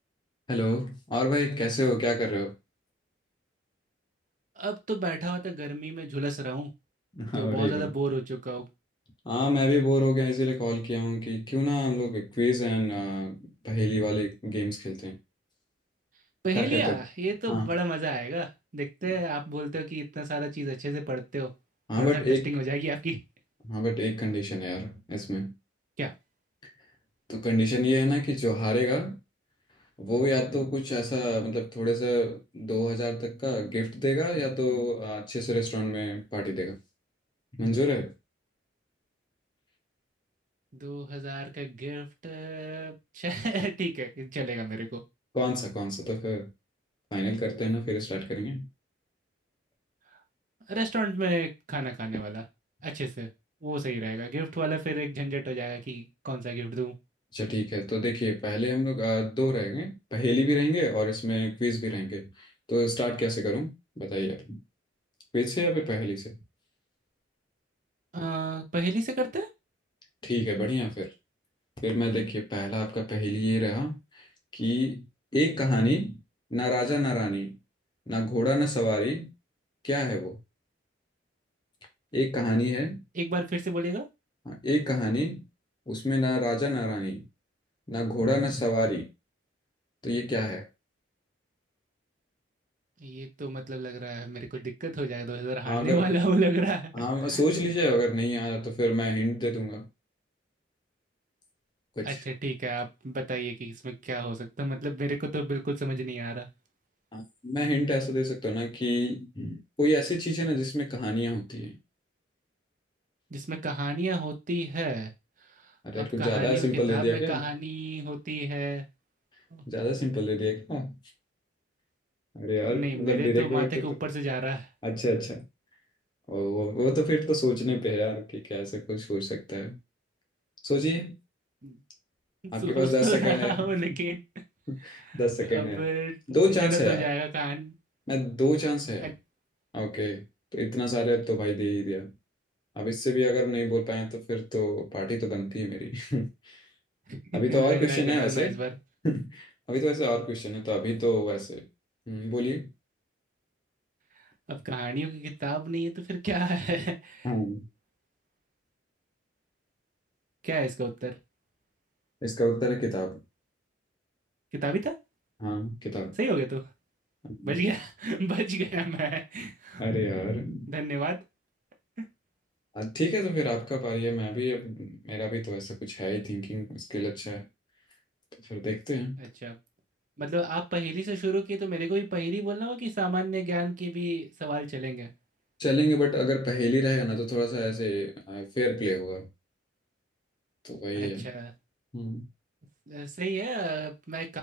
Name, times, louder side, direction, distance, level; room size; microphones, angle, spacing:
voice 1, 0.5-2.5 7.1-7.9 9.2-15.2 16.5-17.0 17.5-17.7 21.9-22.5 23.6-25.5 27.3-29.2 30.0-36.8 37.6-38.1 45.3-46.5 47.1-48.7 57.3-64.6 65.3-66.3 70.2-71.1 71.8-74.3 74.5-75.0 75.3-76.2 76.5-77.6 78.1-79.3 79.8-80.4 82.1-83.0 84.5-85.4 85.9-87.2 87.9-89.1 90.0-90.7 95.6-96.1 96.9-99.9 102.0-102.2 107.1-111.8 115.8-117.5 119.7-120.9 122.3-123.8 124.8-125.4 126.3-129.8 130.6-131.1 132.5-133.6 134.7-135.8 136.3-137.1 138.1-139.1 139.7-140.2 140.5-142.1 142.8-146.6 147.3-148.6 149.0-151.7 152.1-152.7 157.2-157.6 162.2-163.2 165.4-166.2 167.2-167.6 169.8-170.7 172.7-177.4 178.5-179.2 185.6-189.3 190.6-191.3 191.9-192.2, equal, 25° left, 0.8 m, -28 dB
voice 2, 4.6-6.7 7.3-8.7 16.4-21.5 22.0-23.2 26.0-26.1 40.7-45.0 50.7-52.4 52.8-53.3 53.6-56.9 68.1-69.5 83.2-84.1 93.0-97.4 102.0-106.5 113.3-115.1 115.9-118.8 119.5-119.6 122.7-124.7 131.6-131.8 132.4-134.2 134.8-135.2 135.5-137.7 139.0-139.1 147.1-148.7 154.5-157.3 160.4-161.2 164.6-164.9 166.2-166.6 167.4-169.8 170.7-171.2 179.2-179.6 180.2-185.1 190.9-191.5 192.9-194.4, right 2 dB, 45° right, 0.8 m, -31 dB
4.6 x 2.4 x 3.2 m
head